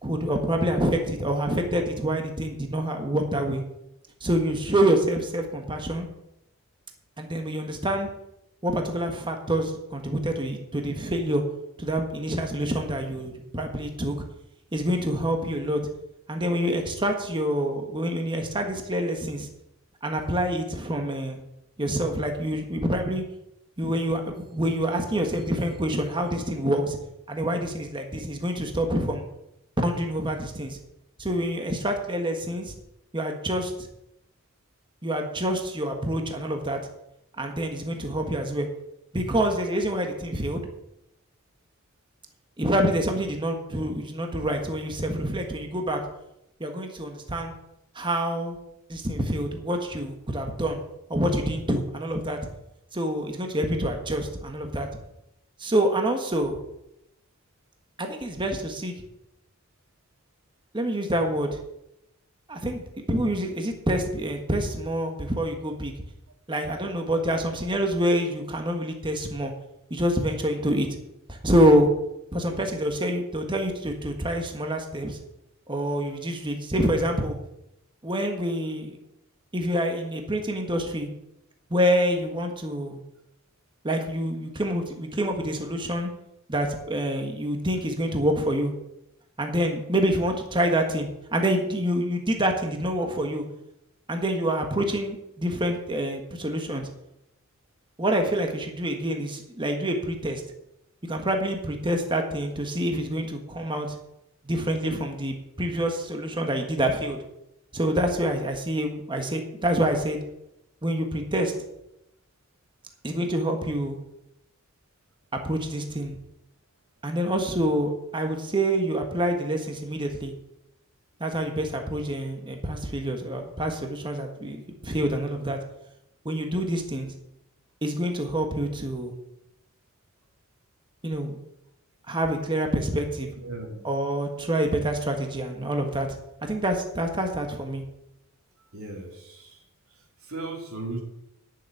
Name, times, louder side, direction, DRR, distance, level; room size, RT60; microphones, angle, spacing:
voice 1, 0.0-3.6 4.2-6.1 7.2-8.1 8.6-11.4 11.8-14.2 14.7-15.8 16.3-19.5 20.0-21.4 21.8-23.2 23.8-27.0 27.3-29.2 29.8-30.8 31.2-32.7 33.1-33.7 35.0-36.8 37.4-38.7 39.1-40.6 42.6-46.0 46.6-47.5 47.9-48.6 48.9-50.8 51.1-52.4 52.9-54.9 55.6-56.6 58.0-58.9 60.7-61.6 62.5-65.9 66.5-69.5 69.9-70.9 71.3-71.9 72.3-75.2 75.7-77.4 78.0-79.0 79.5-81.1 81.7-83.0 83.8-86.1 86.5-88.7 89.4-93.4 94.1-96.9 98.0-100.4 101.1-104.0 104.4-107.2 107.7-110.2 110.8-111.5 113.0-114.0 115.3-116.1 117.0-120.3 121.2-125.6 126.2-127.1 127.8-129.1 131.0-131.4 132.1-133.3 133.8-136.1 136.4-137.8, right 1 dB, 25° right, 4 dB, 1.4 m, -26 dB
voice 2, 133.4-133.8 138.7-139.6 140.2-141.0, right 2 dB, 85° right, 2 dB, 3.0 m, -36 dB
11.0 x 6.9 x 9.1 m, 0.85 s
head